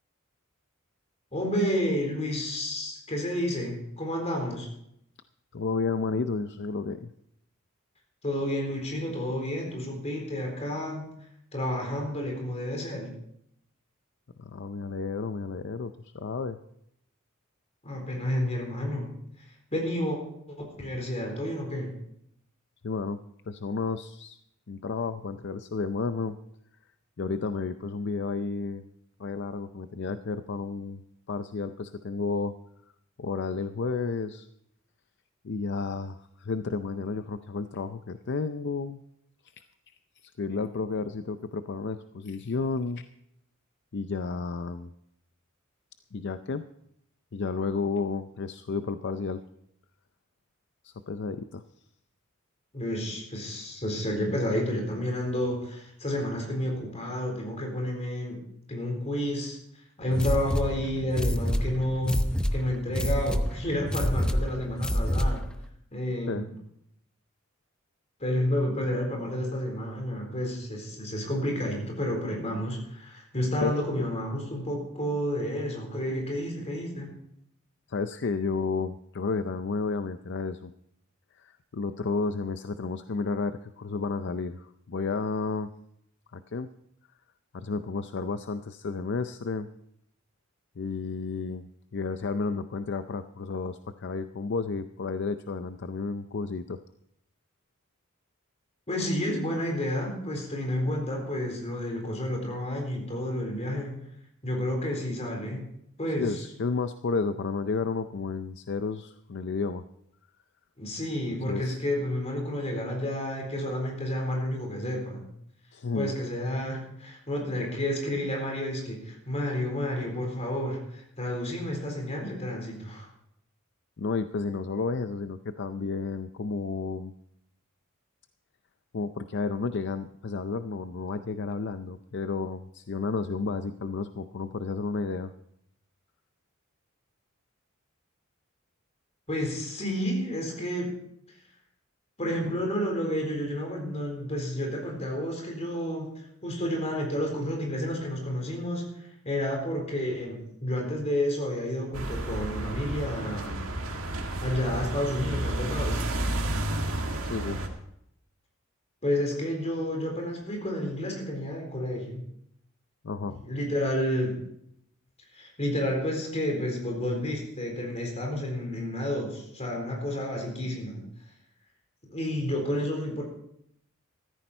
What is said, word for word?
Hombre, Luis, ¿qué se dice? ¿Cómo andamos? Todo bien, manito, yo sé lo que... Todo bien, Luchito, todo bien. Tú supiste acá trabajándole como debe ser. Ah, me alegro, me alegro, tú sabes. Apenas es mi hermano. Vení vos, universidad, ¿todo bien o qué? Sí, bueno, empezó unos, un trabajo para entregar esta semana y ahorita me vi pues un video ahí re largo que me tenía que ver para un parcial pues que tengo oral el jueves y ya entre mañana yo creo que hago el trabajo que tengo, escribirle al profe a ver si tengo que preparar una exposición y ya, y ya qué, y ya luego estudio para el parcial. Esa pesadita. Pues, pues, pues se oye pesadito. Yo también ando, esta semana estoy muy ocupado, tengo que ponerme, tengo un quiz, hay un trabajo ahí de alemán que no, que no he entregado, y era para el martes de la semana pasada. Eh, Eh, Pero, pero, pero era el papá de esta semana, pues es, es, es complicadito, pero, pero ahí vamos. Yo estaba hablando con mi mamá justo un poco de eso. ¿Qué, qué dice? ¿Qué dice? Sabes que yo, yo creo que también me voy a meter a eso. El otro semestre tenemos que mirar a ver qué cursos van a salir. Voy a... ¿A qué? A ver si me pongo a estudiar bastante este semestre y, y ver si al menos me pueden tirar para curso dos para quedar ahí con vos y por ahí derecho a adelantarme un cursito. Pues sí, es buena idea, pues teniendo en cuenta pues lo del coso del otro año y todo lo del viaje. Yo creo que sí sale. Sí, es que Pues es más por eso, para no llegar uno como en ceros con el idioma. sí, porque es Entonces, que pues, muy maluco uno llegar allá y que solamente sea más lo único que sepa. Pues que sea, uno tener que escribirle a Mario, es que, Mario, Mario, por favor, traducime esta señal de tránsito. no, y pues y no solo eso, sino que también como Como porque, a ver, uno llega, pues a hablar no, no va a llegar hablando, pero sí una noción básica, al menos como que uno podría hacer una idea. Pues sí, es que por ejemplo, no, lo, lo que yo, yo, yo, no, no, pues yo te conté a vos que yo, justo yo nada, en todos los cursos de inglés en los que nos conocimos, era porque yo antes de eso había ido junto con mi familia a- allá a Estados Unidos, ¿te acordás? Sí, sí. Pues es que yo, yo apenas fui con el inglés que tenía en el colegio. Ajá. Literal, literal, pues que, pues vos, vos viste, terminé, estábamos en, en una dos, o sea, una cosa basiquísima. Y yo con eso fui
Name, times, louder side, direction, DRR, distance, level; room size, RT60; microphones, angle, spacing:
voice 1, 1.3-4.7 8.2-11.1 11.5-13.1 17.8-19.1 19.7-20.2 20.5-21.9 52.7-58.4 58.7-59.6 60.0-62.2 62.5-65.4 65.9-66.5 68.2-77.1 98.9-104.0 104.4-105.6 106.0-106.4 110.8-115.3 115.9-123.1 139.3-141.0 142.2-148.9 149.2-153.6 154.4-156.0 159.0-162.2 163.4-164.4 165.3-171.0 172.1-173.2, left 1 dB, 35° left, 1 dB, 4.1 m, -30 dB
voice 2, 5.5-7.1 14.4-16.6 22.8-23.2 23.5-24.4 24.7-26.4 27.2-28.8 29.2-31.0 31.3-32.5 33.2-34.5 35.4-39.0 40.4-43.0 43.9-44.9 46.1-46.6 47.3-49.4 50.8-51.6 66.3-66.5 73.6-73.8 77.9-80.7 81.4-85.7 86.3-86.7 87.5-89.7 90.8-96.8 106.2-109.8 111.5-111.8 115.7-116.1 124.0-127.1 128.9-135.3 157.3-157.6 163.0-163.4, left 4 dB, 55° left, 11 dB, 0.5 m, -32 dB
sound 1, 60.1-65.5, equal, 5° left, 0.8 m, -28 dB
sound 2, 151.9-157.7, right 1 dB, 75° right, 2.1 m, -31 dB
14.5 x 13.5 x 4.4 m, 0.75 s
head